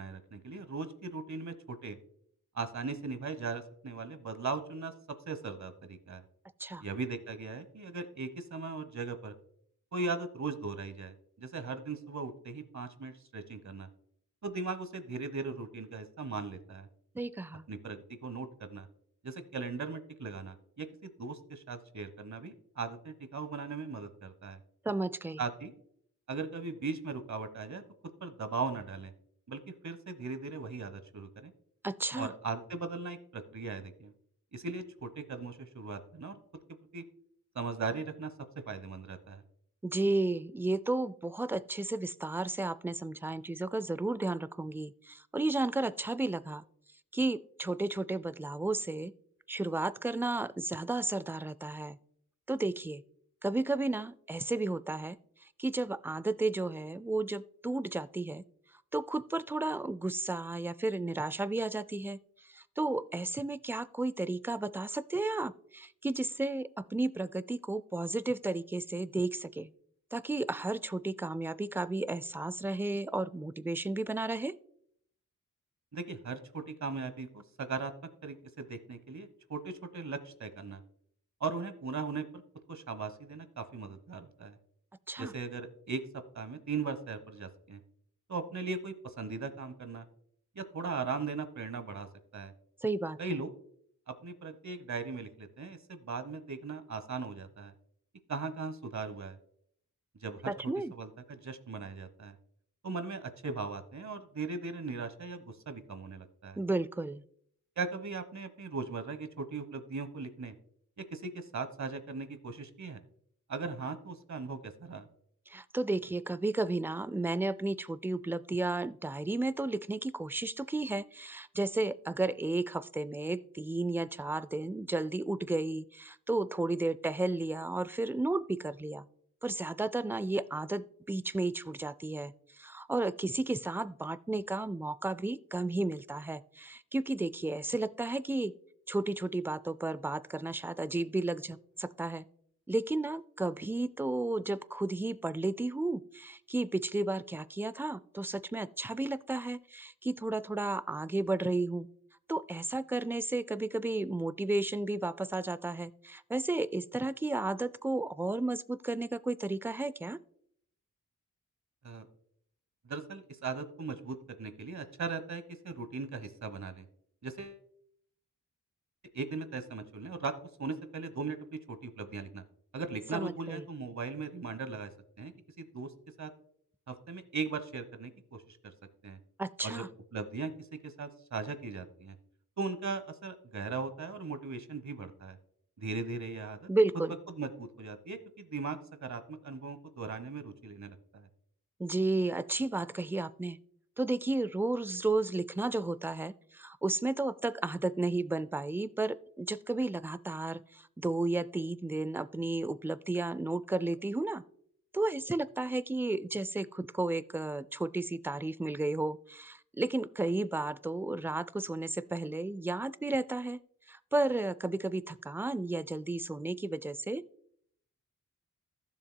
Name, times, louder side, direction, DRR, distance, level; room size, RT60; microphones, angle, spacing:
voice 1, 0.0-2.0 2.5-4.9 5.3-6.2 6.8-9.3 9.9-13.9 14.4-16.9 17.7-18.9 19.2-24.6 25.4-25.7 26.3-27.8 28.2-29.1 29.5-31.5 32.2-34.1 34.5-36.4 36.9-37.0 37.5-39.4 75.9-77.9 78.2-80.8 81.4-82.4 82.7-84.6 85.2-86.0 86.3-87.8 88.3-90.0 90.5-92.5 93.2-93.5 94.1-97.7 98.3-99.4 100.2-102.4 102.8-106.6 107.8-110.5 111.0-113.0 113.5-115.1 161.8-162.1 162.8-166.9 167.2-167.6 169.1-170.3 170.6-172.4 172.7-174.9 175.2-175.9 176.2-176.3 176.9-178.7 179.0-179.2 179.6-179.8 180.1-182.2 182.6-185.4 185.8-186.7 187.3-191.3, right 4 dB, 60° right, 10 dB, 1.1 m, -38 dB
voice 2, 17.1-17.7 24.8-25.4 31.8-32.3 39.8-46.6 47.1-49.1 49.5-52.0 52.5-53.0 53.4-58.4 58.9-69.7 70.1-74.5 85.1-85.3 92.8-93.4 100.5-100.9 106.6-107.2 115.5-129.1 129.4-138.5 138.9-142.3 142.7-151.9 152.3-160.2 173.1-173.6 179.4-179.9 186.7-187.2 191.8-193.6 194.0-204.4 204.9-213.6 213.9-217.2, right 2 dB, 5° right, 16 dB, 0.3 m, -33 dB
15.5 x 7.1 x 2.2 m, 0.66 s
wide cardioid pair, 70°, 32 cm